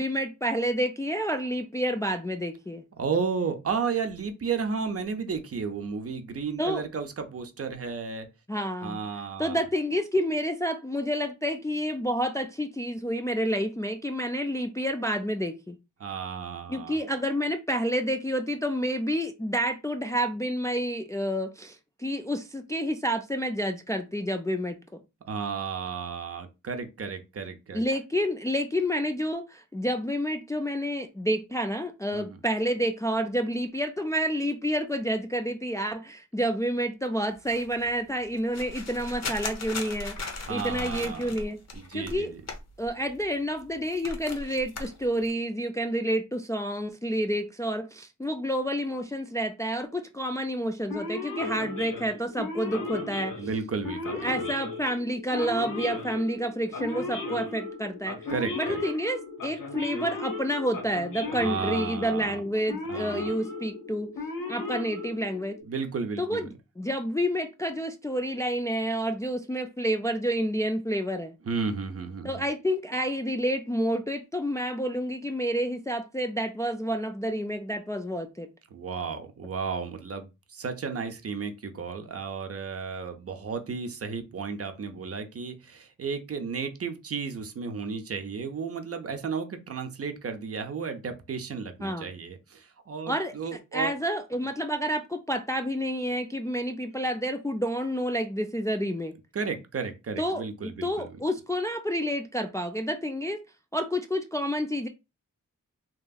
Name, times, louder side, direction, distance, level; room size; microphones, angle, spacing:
voice 1, 0.0-2.8 6.6-6.8 8.5-9.0 9.4-15.8 16.7-25.0 27.7-40.2 40.5-41.6 41.9-42.3 42.8-53.3 54.2-58.2 58.6-64.1 64.5-65.6 66.2-66.5 66.8-71.3 72.2-78.5 91.8-92.1 93.1-93.3 93.7-99.1 100.2-103.4 103.7-104.9, equal, 10° left, 0.3 m, -29 dB
voice 2, 2.9-8.3 8.8-9.6 16.0-17.0 25.3-27.8 32.1-32.4 40.5-41.3 41.7-42.4 53.4-54.5 58.3-58.8 61.4-62.4 62.9-63.3 65.6-66.5 71.4-72.5 78.7-93.9 99.3-101.1, right 5 dB, 45° right, 0.5 m, -33 dB
sound 1, 37.3-43.3 43.5-45.3, left 3 dB, 55° left, 0.8 m, -38 dB
Male speech man speaking / Siren, 50.9-65.6, left 3 dB, 85° left, 0.9 m, -36 dB
2.9 x 2.5 x 2.3 m
cardioid pair, 65°, 32 cm